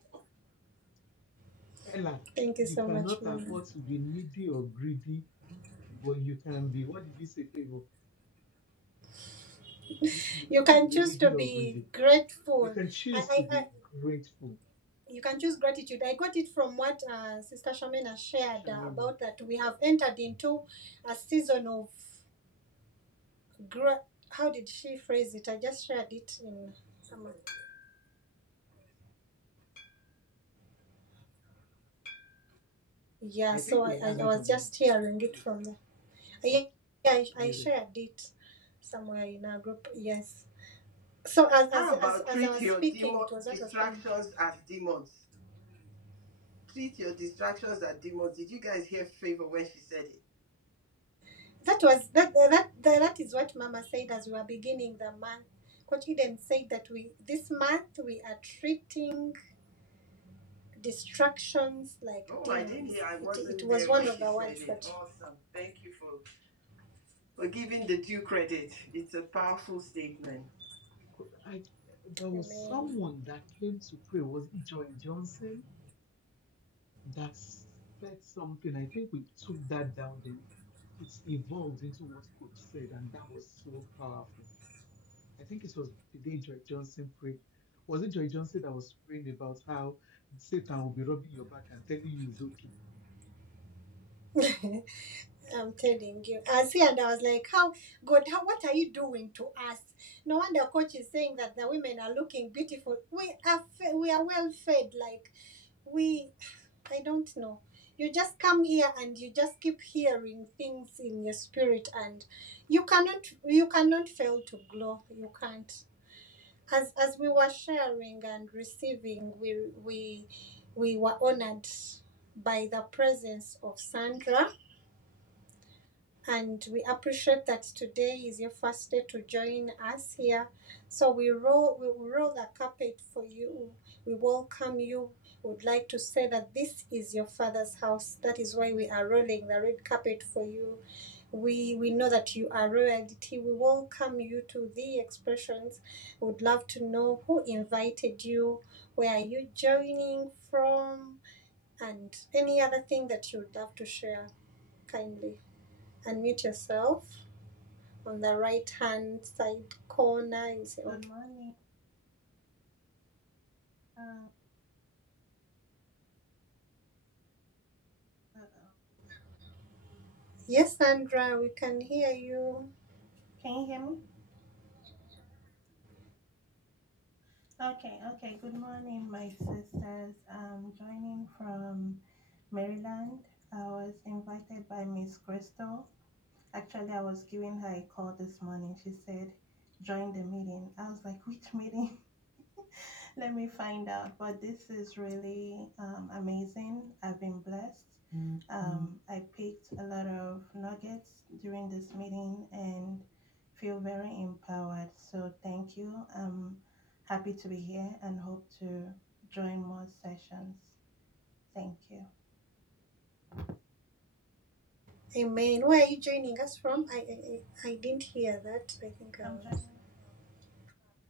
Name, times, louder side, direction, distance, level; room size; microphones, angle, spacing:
voice 1, 1.8-2.2 2.6-5.3 5.9-7.8 10.1-11.8 12.6-14.6 18.6-19.1 33.5-34.7 37.4-37.7 71.2-71.6 72.0-75.7 77.0-77.6 78.0-80.5 81.1-84.5 85.5-87.4 87.9-92.7, left 3 dB, 60° left, 0.7 m, -39 dB
voice 2, 2.4-3.6 5.9-6.0 9.1-12.2 12.5-12.8 13.1-13.6 15.1-21.9 23.6-24.0 24.3-26.7 27.1-27.4 33.2-35.7 36.2-36.6 37.0-38.3 38.9-40.2 40.6-40.7 41.2-43.4 43.8-43.9 51.6-55.4 55.9-59.3 60.8-62.7 63.2-64.9 72.3-72.8 94.3-105.6 105.9-106.6 106.9-107.6 108.0-113.2 113.4-115.8 116.1-116.3 116.7-122.0 122.5-124.5 126.2-133.7 134.1-135.1 135.4-150.3 150.5-151.3 151.8-154.3 154.9-155.3 156.0-157.2 158.0-159.7 160.0-160.9 170.5-172.7 215.1-219.4, right 3 dB, 40° right, 1.3 m, -30 dB
sound 1, 27.5-28.2 28.8-28.9 29.8-30.2 32.1-32.5 34.2-34.5 34.7-34.8 35.1-35.2 37.2-37.3, left 3 dB, 40° left, 1.5 m, -49 dB
voice 3, 41.7-45.0 46.7-50.1 62.3-64.1 64.4-66.4 67.4-70.8, right 1 dB, 55° right, 3.6 m, -35 dB
voice 4, 160.9-161.5 164.0-164.3 168.3-168.7 173.4-174.0 177.6-182.0 182.5-185.9 186.5-189.4 189.8-192.0 192.7-197.8 198.1-203.0 203.6-206.6 207.1-209.0 209.3-210.6 211.5-212.1 213.3-213.5 219.2-220.1, equal, 15° right, 2.0 m, -40 dB
5.7 x 3.9 x 2.2 m
head